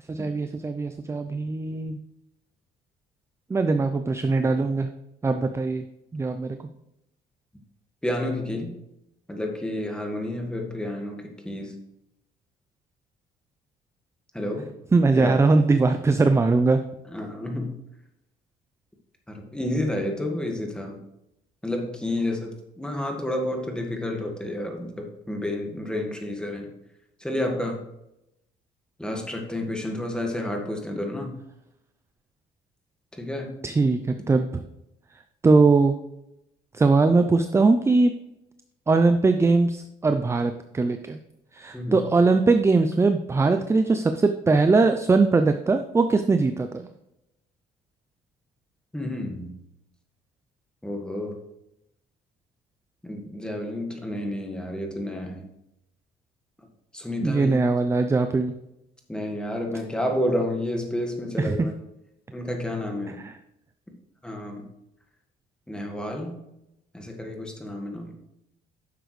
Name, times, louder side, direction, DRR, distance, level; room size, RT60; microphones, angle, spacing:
voice 1, 0.1-2.0 3.5-4.9 5.2-5.8 6.1-6.6 14.9-16.8 33.6-34.6 35.4-35.9 36.7-38.1 38.9-41.2 41.5-46.9 57.2-58.5 61.4-61.6 63.2-63.3, right 3 dB, 15° right, 8 dB, 0.5 m, -21 dB
voice 2, 8.0-8.8 9.3-11.7 14.3-14.7 15.1-15.4 17.1-17.8 19.3-21.0 21.6-22.5 22.8-26.7 27.2-27.8 29.0-31.3 33.1-33.5 41.7-42.0 48.9-49.5 50.8-51.4 53.0-55.5 56.9-57.7 59.1-61.7 62.3-63.2 64.2-64.7 65.7-66.3 66.9-68.1, left 1 dB, 5° left, 2 dB, 1.8 m, -30 dB
10.0 x 6.8 x 3.2 m, 0.86 s
cardioid pair, 110°, 17 cm